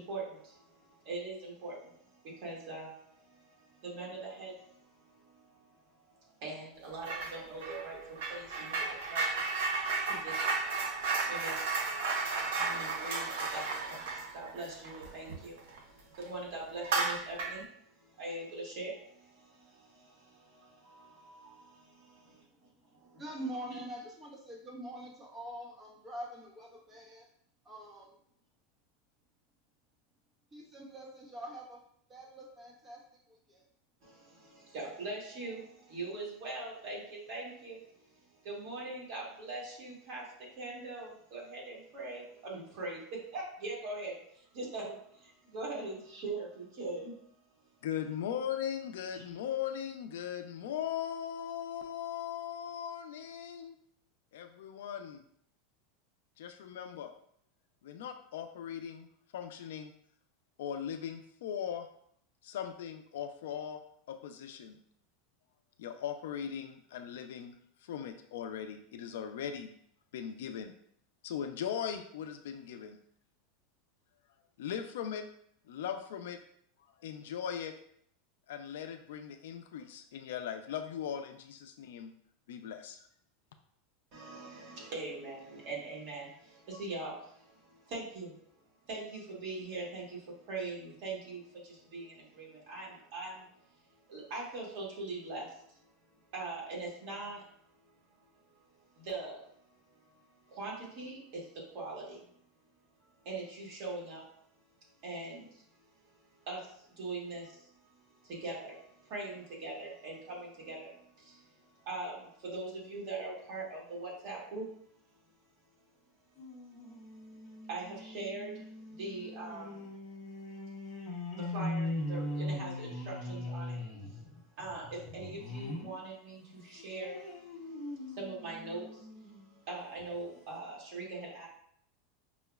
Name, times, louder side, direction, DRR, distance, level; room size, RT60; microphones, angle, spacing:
voice 1, 0.0-22.4 22.9-23.2 23.7-23.8 34.0-38.1 38.4-43.0 43.3-47.1 49.1-49.2 84.1-88.3 88.9-93.5 93.9-95.9 96.2-97.4 98.9-99.4 99.7-99.8 100.4-102.2 103.2-104.3 105.0-114.7 116.9-117.0 117.6-119.9 121.4-123.8 124.1-124.2 124.6-131.5, right 2 dB, 45° right, -4 dB, 1.3 m, -42 dB
sound 1, 7.0-7.3 7.6-15.8 16.1-16.3 16.8-17.6, right 4 dB, 80° right, 0.7 m, -33 dB
voice 2, 23.2-27.3 27.6-28.2 30.5-31.8 32.1-33.0 33.3-33.6, right 1 dB, 10° right, -4 dB, 0.7 m, -44 dB
voice 3, 47.8-53.8 54.3-55.2 56.4-57.1 57.8-59.1 59.3-59.9 60.6-61.9 62.4-63.8 64.1-64.8 65.8-67.6 67.8-69.7 70.1-70.7 71.2-73.0 74.6-75.2 75.7-76.4 77.0-77.7 78.5-82.1 82.5-83.0, left 9 dB, 80° left, 7 dB, 0.4 m, -39 dB
sound 2, 116.4-126.0 126.4-129.5 130.0-130.1 130.3-130.4, left 1 dB, 35° left, 0.8 m, -40 dB
5.4 x 2.0 x 2.3 m, 0.66 s
supercardioid pair, 175°, 0 cm